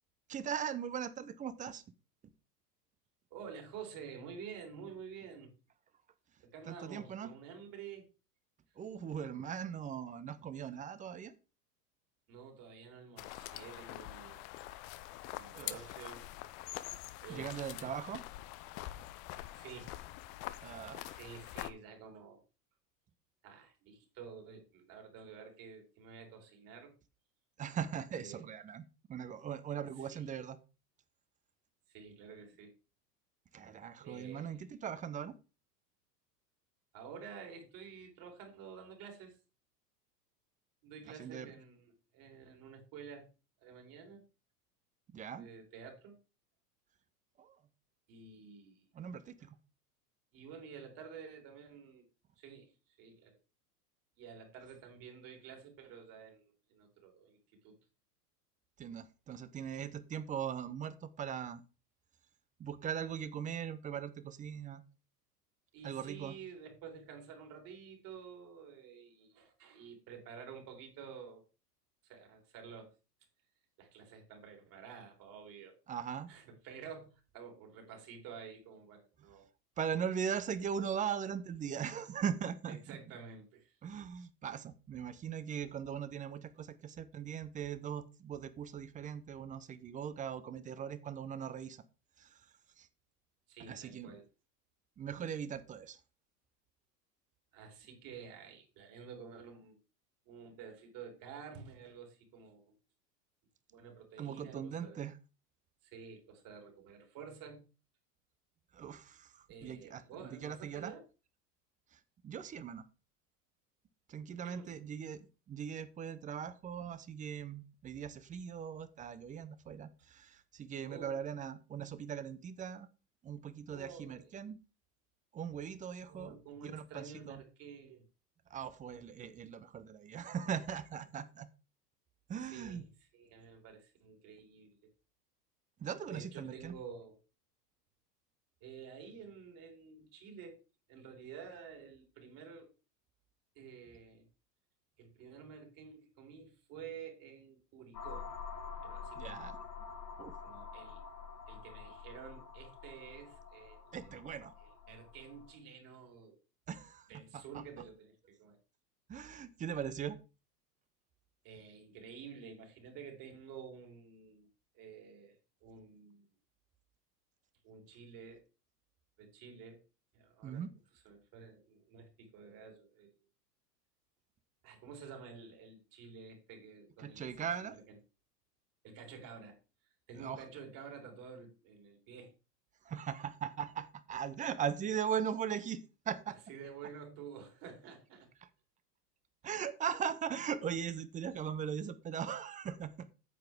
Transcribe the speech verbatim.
¿Qué tal? Muy buenas tardes, ¿cómo estás? Hola José, muy bien, muy muy bien. Acá Tanto tiempo, andamos con ¿no? un hambre. Uh, hermano, ¿no has comido nada todavía? No, todavía no almorcé, vengo Uh, recién. Llegando del Eh, trabajo. sí, Ah, sí, sí, ya como ah, listo. Ahora tengo que ver qué, qué me voy a cocinar. eso es Eh, real, ¿eh? Una, co- una preocupación de sí, verdad. sí, claro que sí. Carajo, hermano, ¿en qué Eh, estoy trabajando ahora? Ahora estoy trabajando dando clases. Doy Haciendo... clases de- en, en una escuela de mañana ¿Ya? de teatro. Oh, Y, un nombre artístico. y bueno, y a la tarde también, sí, sí, claro. Y a la tarde también doy clases, pero ya en, en otro instituto. Entiendo. Entonces tienes estos tiempos muertos para buscar algo que comer, prepararte cocina, Y algo rico. sí, después descansar un ratito eh, y, y preparar un poquito, o sea, hacerlo. Las clases están preparadas, obvio, Ajá. pero hago un repasito ahí como para no. Para no olvidarse que uno va durante el día. Exactamente. Pasa. Me imagino que cuando uno tiene muchas cosas que hacer pendientes, dos tipos de cursos diferentes, uno se equivoca o comete errores cuando uno no revisa. Sí, Así tal que cual. mejor evitar todo eso. Así que ahí, planeando comer un, un pedacito de carne, algo así como buena Como proteína, cosa contundente. de, sí, cosa de recuperar fuerza. Uf. ¿Y aquí- Eh, hasta- ¿vos de qué hora hasta qué almorzaste ya? hora? Yo sí, hermano. ¿Qué Tranquilamente almorzaste? llegué, llegué después del trabajo, así que hoy día hace frío, está lloviendo afuera. Así que me Oh, prepararé una, una sopita calentita, un poquito de ají oh, merquén, un huevito oh, viejo cómo y unos extraño el pancitos. merquén. Ah, fue el- el- el- lo mejor de la vida. Sí, sí, a mí me parece increíble. ¿De dónde De conociste el hecho, merquén? tengo eh, ahí en, en Chile, en realidad, el primer, eh, el primer merquén que comí fue en Curicó, pero así Ya. como como el, el que me dijeron, este es Este es el, bueno. el merquén chileno del sur que te lo tenés que comer. ¿Qué te pareció? Eh, increíble, imagínate que tengo un, eh, un, un chile de Chile, ahora Ujú. justo se me fue, no es pico de gallo, el- ah, ¿cómo se llama el, el chile este que con el Cacho que de se hace el cabra. merquén? El cacho de cabra. Tengo un Oh. cacho de cabra tatuado en el, en el pie. Así de bueno fue elegir. Así de bueno estuvo. Oye, esa historia jamás me lo hubiese esperado.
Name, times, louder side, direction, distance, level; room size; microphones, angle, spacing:
voice 1, 0.3-1.8 6.7-7.3 8.8-11.3 15.5-15.8 17.3-18.2 20.6-21.2 27.6-30.6 33.5-35.3 41.2-41.5 45.1-45.5 47.4-47.5 48.9-49.5 58.8-61.6 62.6-64.8 65.8-66.3 75.9-76.3 79.8-83.0 83.8-91.8 92.2-92.3 92.8-92.9 93.7-94.1 95.0-96.0 104.2-105.1 108.7-109.3 109.6-110.9 112.2-112.8 114.1-115.2 115.5-122.9 123.2-124.6 125.3-126.4 126.6-127.4 128.5-131.5 132.3-132.8 135.8-136.7 149.2-149.5 150.2-150.3 153.9-154.5 156.7-157.4 159.1-160.2 170.4-170.7 177.0-177.7 180.2-180.4 182.9-185.8 186.1-186.4 189.4-193.1, right 8 dB, 15° right, 0.6 m, -39 dB
voice 2, 3.3-5.5 6.5-8.1 12.3-14.4 15.2-16.2 16.8-17.9 19.6-19.9 21.1-22.4 23.4-26.9 28.1-28.5 30.0-30.3 31.9-32.7 34.0-34.6 36.9-39.4 40.8-43.3 43.6-44.2 45.4-46.1 48.1-48.9 50.3-52.1 52.4-53.4 54.2-56.4 56.7-57.8 65.7-71.4 72.0-72.9 73.8-75.8 76.3-79.5 82.7-83.7 93.5-94.2 97.5-99.8 100.3-102.8 103.7-105.1 105.8-107.6 109.5-111.1 114.4-114.9 120.9-121.2 123.7-124.3 126.0-128.0 132.5-132.9 133.1-134.9 136.1-137.2 138.6-140.6 140.9-142.7 143.6-144.3 145.0-148.3 148.8-149.5 150.4-151.0 151.5-153.9 154.6-156.4 157.1-158.6 161.4-164.5 164.7-166.2 167.6-168.4 169.2-169.8 170.1-170.7 170.9-173.1 174.6-178.0 178.8-179.6 180.1-182.3 186.3-188.3, right 6 dB, 45° right, 3.6 m, -50 dB
sound 1, 13.2-21.7, left 16 dB, 25° left, 0.4 m, -45 dB
sound 2, 147.9-155.6, left 6 dB, 80° left, 2.4 m, -47 dB
9.2 x 7.7 x 3.5 m
hypercardioid pair, 100°, 48 cm